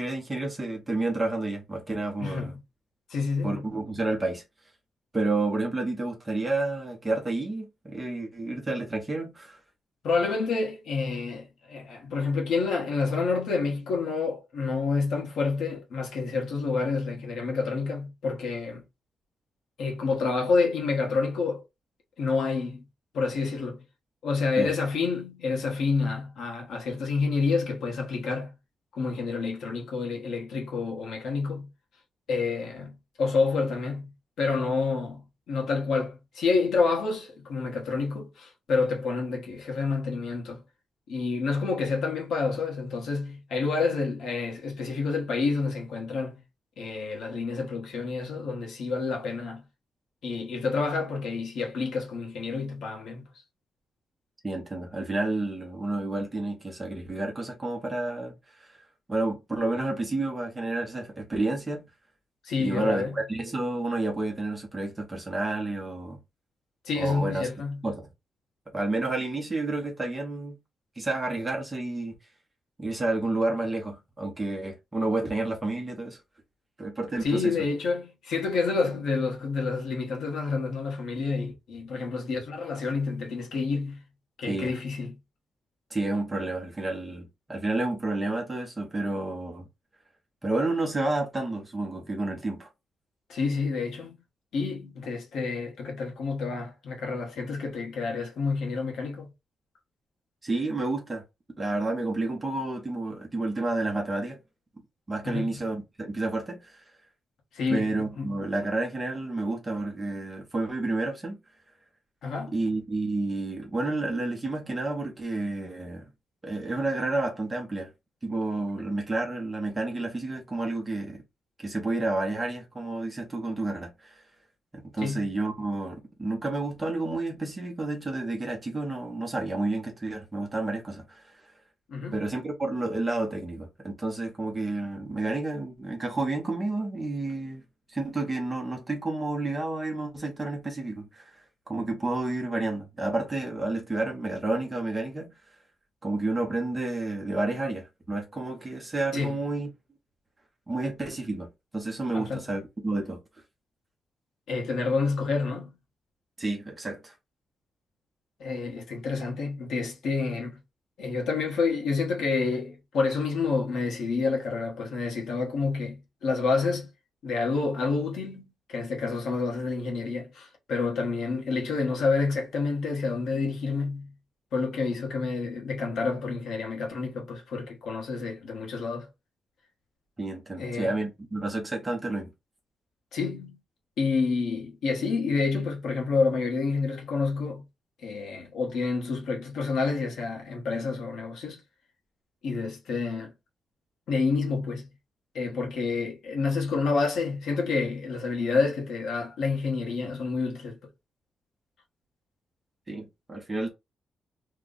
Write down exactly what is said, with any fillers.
de ingenieros se terminan trabajando ya, más que nada por, Sí, sí, sí. por cómo funciona el país. Pero, por ejemplo, ¿a ti te gustaría quedarte ahí, eh, irte al extranjero? Probablemente, eh, eh, por ejemplo, aquí en la, en la zona norte de México no, no es tan fuerte más que en ciertos lugares la ingeniería mecatrónica, porque eh, como trabajo de y mecatrónico no hay, por así decirlo. O sea, eres Ya. afín, eres afín a, a- a ciertas ingenierías que puedes aplicar como ingeniero electrónico, ele- eléctrico o mecánico, eh, o software también, pero no, no tal cual. Sí hay trabajos como mecatrónico, pero te ponen de que jefe de mantenimiento. Y no es como que sea tan bien pagado, ¿sabes? Entonces, hay lugares del- eh, específicos del país donde se encuentran eh, las líneas de producción y eso, donde sí vale la pena y irte a trabajar porque ahí sí aplicas como ingeniero y te pagan bien, pues. Sí, entiendo. Al final uno igual tiene que sacrificar cosas como para, bueno, por lo menos al principio para generar esa ex- experiencia. Y Sí, es bueno, verdad, ¿eh? después de eso uno ya puede tener sus proyectos personales o, Sí, eso o es muy bueno, hacer cierto. cosas. Al menos al inicio yo creo que está bien quizás arriesgarse y irse a algún lugar más lejos, aunque uno puede extrañar la familia y todo eso. Pero es parte del Sí, de proceso. hecho, siento que es de los, de los, de las limitantes más grandes, ¿no? La familia y, y, por ejemplo, si tienes una relación y te, te tienes que ir, qué, qué Sí, difícil. sí, es un problema. Al final, al final es un problema todo eso, pero, pero bueno, uno se va adaptando, supongo que con el tiempo. Sí, sí, de hecho. Y, de este, ¿tú qué tal? ¿Cómo te va la carrera? ¿Sientes que te quedarías como ingeniero mecánico? Sí, me gusta. La verdad me complica un poco tipo, tipo el tema de las matemáticas, más que al Ujú. inicio empieza fuerte, Sí, pero mm, la carrera en general me gusta porque fue mi primera opción ajá. y, y, bueno, la, la elegí más que nada porque eh, es una carrera bastante amplia. Tipo, mezclar la mecánica y la física es como algo que, que se puede ir a varias áreas, como dices tú con tu carrera. Entonces Sí, yo nunca me gustó algo muy específico, de hecho desde que era chico no, no sabía muy bien qué estudiar, me gustaban varias cosas, ujú. pero siempre por lo- el lado técnico. Entonces como que mecánica encajó bien conmigo y siento que no, no estoy como obligado a irme a un sector en específico, como que puedo ir variando. Aparte al estudiar mecatrónica o mecánica, como que uno aprende de varias áreas, no es como que sea algo Sí, muy, muy específico. Entonces eso me gusta ajá. saber un poco de todo. Eh, tener dónde escoger, ¿no? Sí, exacto. Eh, está interesante. De este, eh, yo también fui, yo siento que por eso mismo me decidí a la carrera, pues necesitaba como que las bases de algo, algo útil, que en este caso son las bases de la ingeniería, pero también el hecho de no saber exactamente hacia dónde dirigirme fue lo que hizo que me decantara por ingeniería mecatrónica, pues porque conoces de, de muchos lados. Sí, entiendo. Sí, a Eh, mí me pasó exactamente lo mismo. Sí, y, y así, y de hecho, pues, por ejemplo, la mayoría de ingenieros que conozco eh, o tienen sus proyectos personales, ya sea empresas o negocios, y de este, de ahí mismo, pues, eh, porque naces con una base, siento que las habilidades que te da la ingeniería son muy útiles, pues. Sí, al final.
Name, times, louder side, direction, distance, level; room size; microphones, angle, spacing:
voice 1, 0.0-2.5 3.4-4.4 5.1-9.6 24.6-24.7 54.4-58.3 58.6-58.8 59.1-61.8 62.6-66.2 66.9-67.5 67.8-68.0 68.7-70.6 71.0-72.1 72.8-76.2 76.8-77.5 84.5-84.8 85.9-89.7 90.4-92.7 100.4-101.2 101.6-104.4 105.1-106.8 107.7-111.4 112.5-116.1 116.4-117.9 118.2-121.2 121.6-124.2 124.7-131.2 132.1-137.6 137.9-141.3 141.7-145.3 146.0-149.7 150.7-153.2 156.4-157.1 180.2-182.3 202.9-203.7, right 2 dB, 15° right, 0.9 m, -30 dB
voice 2, 2.2-2.6 3.1-3.6 10.0-18.8 19.8-21.6 22.2-22.8 23.1-23.8 24.2-28.5 28.9-31.7 32.3-40.6 41.1-46.4 46.8-49.6 50.2-53.3 62.4-63.2 66.8-67.9 77.2-84.0 84.4-85.1 93.3-94.2 94.5-99.3 105.2-105.6 107.5-108.3 112.2-112.5 125.0-125.2 131.9-132.2 149.1-149.4 152.1-152.5 154.5-155.7 158.4-160.6 161.0-166.9 167.2-174.1 174.5-179.1 180.6-180.9 183.1-183.6 184.0-187.6 188.0-191.6 192.4-193.3 194.1-194.9 195.3-200.8, left 4 dB, 75° left, 1.2 m, -28 dB
2.9 x 2.3 x 3.8 m
wide cardioid pair, 180°, 0 cm